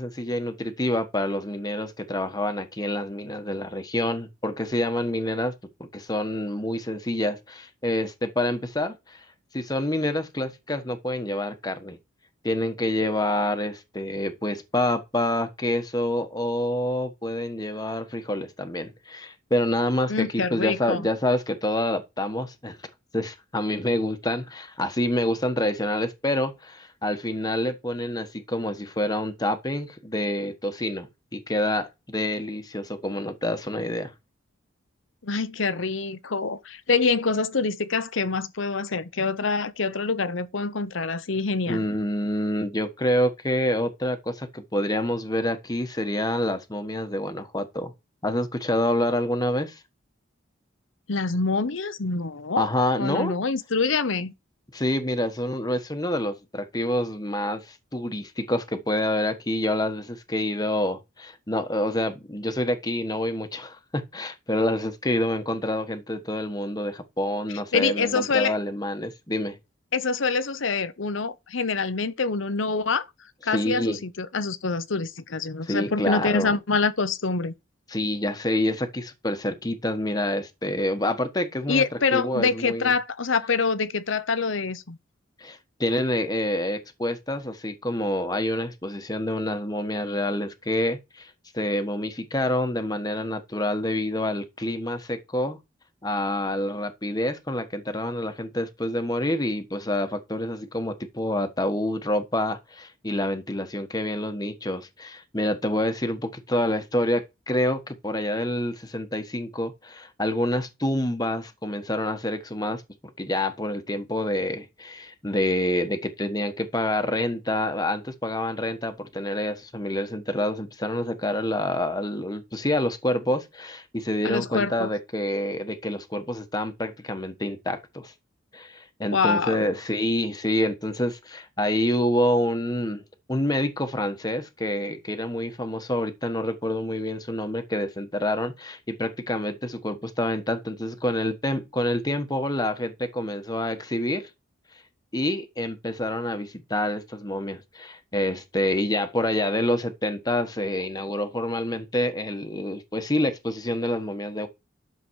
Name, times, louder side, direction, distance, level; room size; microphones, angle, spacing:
voice 1, 0.0-5.5 5.9-9.2 9.5-12.0 12.4-22.8 23.1-31.1 31.3-34.1 41.7-47.9 48.2-49.8 52.6-53.3 54.7-69.6 73.5-74.0 75.6-76.5 77.9-81.8 82.1-82.9 85.4-95.6 96.0-112.8 113.2-128.1 128.5-133.0 133.3-144.3 145.1-154.5, left 1 dB, 20° left, 1.3 m, -27 dB
voice 2, 20.1-21.0 35.2-41.8 51.1-52.7 53.0-54.3 67.7-68.5 69.9-73.1 73.4-77.5 81.7-85.0 124.2-124.9 129.1-129.7, left 4 dB, 90° left, 1.0 m, -25 dB
11.5 x 7.0 x 4.7 m
head